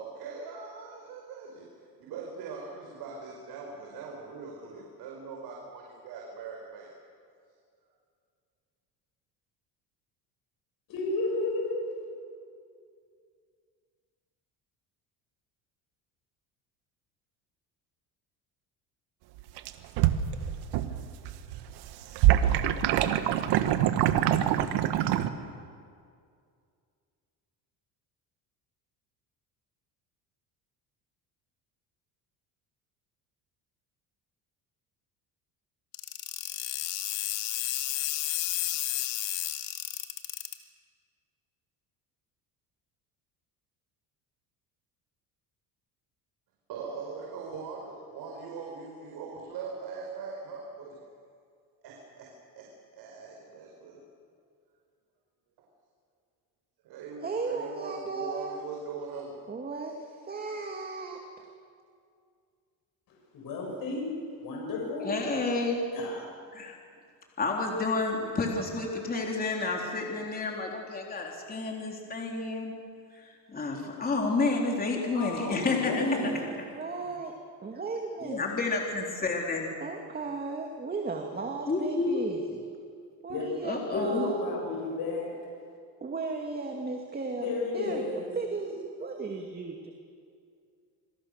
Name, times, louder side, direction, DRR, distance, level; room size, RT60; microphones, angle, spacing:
voice 1, 0.0-6.9 46.7-51.0 51.8-54.0 55.6-55.7 56.8-59.3, right 4 dB, 70° right, -1 dB, 5.1 m, -41 dB
voice 2, 10.9-11.8 63.3-64.0 64.4-65.1 65.9-66.3 75.1-76.4 83.3-83.4 83.9-85.3 87.4-88.3, left 3 dB, 60° left, -1 dB, 7.6 m, -32 dB
sound 1, 19.4-21.0 21.3-25.3, right 12 dB, 85° right, 1.6 m, -25 dB
sound 2, 35.9-40.5, left 14 dB, 85° left, 2.2 m, -32 dB
voice 3, 57.2-58.6 59.5-61.5 76.6-77.3 77.6-78.5 79.8-82.6 83.2-84.4 86.0-89.9, right 4 dB, 25° right, 2 dB, 2.3 m, -36 dB
voice 4, 65.0-65.9 66.5-66.8 67.4-72.7 73.2-75.9 78.2-79.7 81.7-82.2 83.6-84.2, left 3 dB, 25° left, 0 dB, 3.6 m, -30 dB
27.5 x 25.5 x 6.7 m, 2.3 s
cardioid pair, 125°, 38 cm